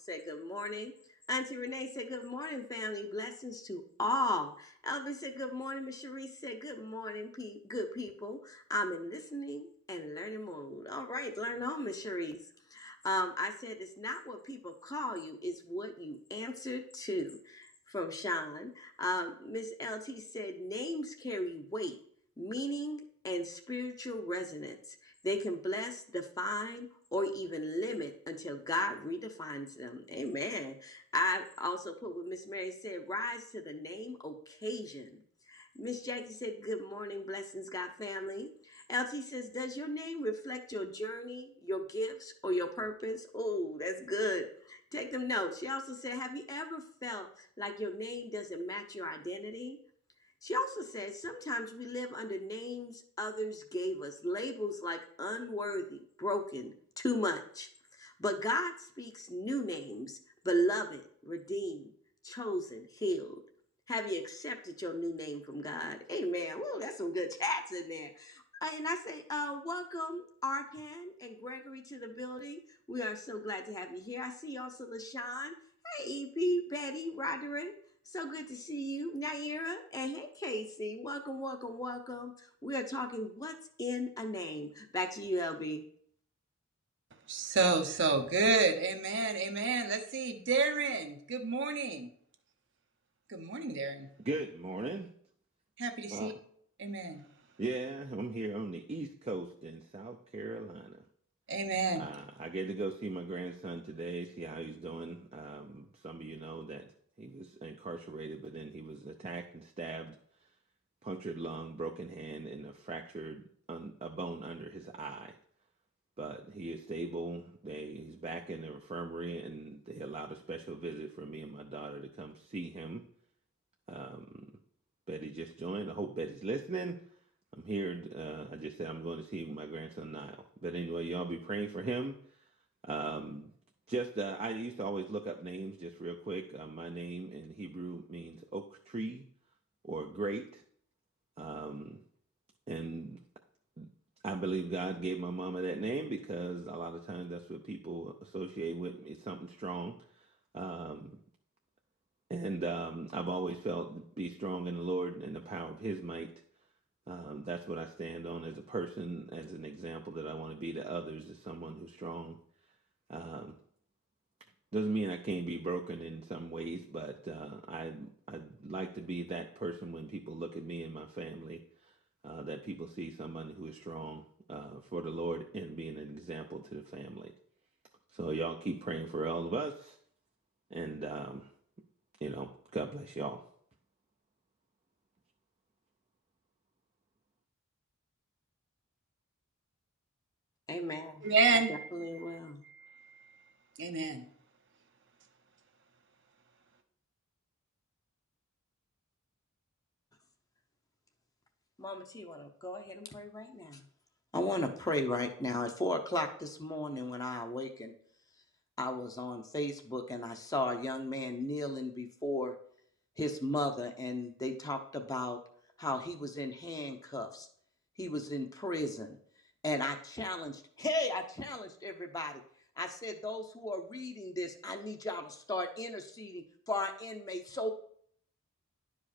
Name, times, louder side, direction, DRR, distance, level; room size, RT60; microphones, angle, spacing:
voice 1, 0.1-0.9 1.3-12.4 12.7-22.0 22.4-24.8 25.0-26.9 27.1-35.2 35.5-49.8 50.4-57.7 58.0-60.2 60.4-61.9 62.2-63.4 63.9-72.6 72.9-75.5 75.8-77.7 78.1-85.8 190.7-191.2 191.7-192.6 201.8-203.8 204.3-207.9 208.8-212.5 213.2-215.4 215.8-217.5 218.0-219.2 219.6-222.4 222.8-227.7, left 1 dB, 15° left, 5 dB, 0.7 m, -36 dB
voice 2, 87.3-92.1 93.3-94.1 95.8-96.3 96.8-97.2 101.5-102.1 191.2-191.9 192.1-192.4 192.6-193.3 193.8-194.2, right 4 dB, 60° right, 6 dB, 0.9 m, -30 dB
voice 3, 94.2-95.1 96.1-96.4 97.6-101.0 102.0-106.9 107.2-110.2 111.0-115.4 116.2-123.0 123.9-124.4 125.1-127.0 127.6-132.4 132.8-133.5 133.9-139.2 139.8-140.6 141.4-142.0 142.7-143.2 143.8-143.9 144.2-151.2 152.3-156.3 157.1-162.4 163.1-163.6 164.7-172.0 172.2-174.2 174.5-177.3 178.1-180.0 180.7-181.5 182.2-183.4, right 3 dB, 30° right, 4 dB, 0.5 m, -39 dB
11.0 x 4.9 x 4.3 m, 0.62 s
head